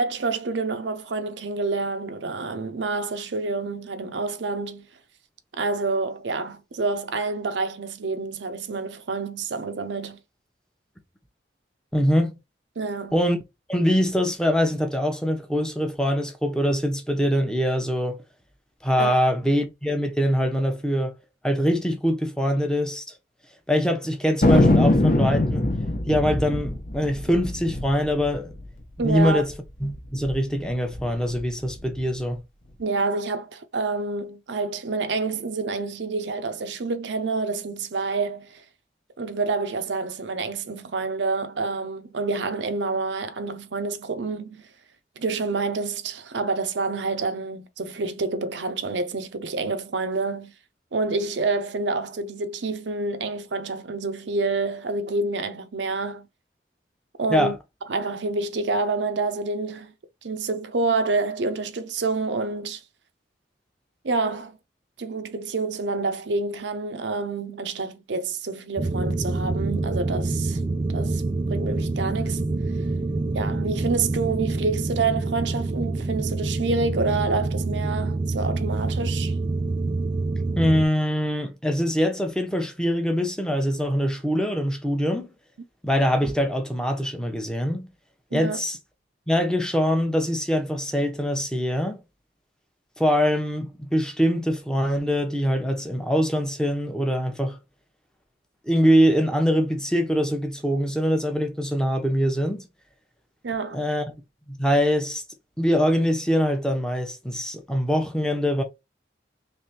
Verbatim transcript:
Bachelorstudium noch mal Freunde kennengelernt oder im Masterstudium halt im Ausland. Also ja, so aus allen Bereichen des Lebens habe ich so meine Freunde zusammengesammelt. Mhm. Ja. Und, und wie ist das? Weil, weiß nicht, habt ihr auch so eine größere Freundesgruppe oder sitzt bei dir dann eher so ein paar wenige, mit denen halt man dafür halt richtig gut befreundet ist? Weil ich habe, ich kenne zum Beispiel auch von Leuten, die haben halt dann weiß nicht, fünfzig Freunde, aber niemand Ja. jetzt so ein richtig enger Freund. Also wie ist das bei dir so? Ja, also ich habe ähm, halt, meine Ängsten sind eigentlich die, die ich halt aus der Schule kenne. Das sind zwei. Und würde würde ich auch sagen, das sind meine engsten Freunde. Ähm, und wir hatten immer mal andere Freundesgruppen, wie du schon meintest. Aber das waren halt dann so flüchtige Bekannte und jetzt nicht wirklich enge Freunde. Und ich äh, finde auch so diese tiefen, engen Freundschaften so viel, also geben mir einfach mehr. Und Ja, auch einfach viel wichtiger, weil man da so den, den Support, äh, die Unterstützung und ja, die gute Beziehung zueinander pflegen kann, ähm, anstatt jetzt so viele Freunde zu haben. Also das, das bringt wirklich gar nichts. Ja, wie findest du, wie pflegst du deine Freundschaften? Findest du das schwierig oder läuft das mehr so automatisch? Mm, es ist jetzt auf jeden Fall schwieriger ein bisschen als jetzt noch in der Schule oder im Studium, weil da habe ich halt automatisch immer gesehen. Ja, Jetzt merke ich schon, dass ich sie einfach seltener sehe. Vor allem bestimmte Freunde, die halt als im Ausland sind oder einfach irgendwie in andere Bezirke oder so gezogen sind und jetzt einfach nicht mehr so nah bei mir sind. ja, Äh, heißt, wir organisieren halt dann meistens am Wochenende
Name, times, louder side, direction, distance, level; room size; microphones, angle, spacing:
voice 1, 0.0-4.9 5.5-10.2 12.8-13.1 19.0-19.1 29.0-29.4 32.8-38.6 39.2-44.7 45.2-50.5 50.9-56.3 57.2-57.6 57.9-59.9 60.2-62.8 64.0-64.6 65.0-70.6 70.9-71.2 71.5-72.4 73.3-79.3 88.3-88.6 103.4-103.8, right 3 dB, 80° right, 0.6 m, -28 dB
voice 2, 11.9-12.4 13.1-13.4 13.7-18.2 18.8-21.1 21.4-23.1 23.7-25.7 26.1-28.6 29.0-29.5 29.8-32.4 57.3-57.5 80.6-85.3 85.8-87.9 88.3-88.8 89.3-92.0 93.0-97.6 98.7-102.7 103.7-104.2 104.5-105.2 105.6-108.6, equal, 5° left, 0.8 m, -23 dB
Thunder, 24.4-29.2 29.5-29.6 29.8-30.4 30.8-32.0, left 1 dB, 50° left, 0.8 m, -22 dB
sound 1, 68.8-80.9, right 3 dB, 25° right, 0.3 m, -26 dB
3.4 x 3.3 x 2.7 m
head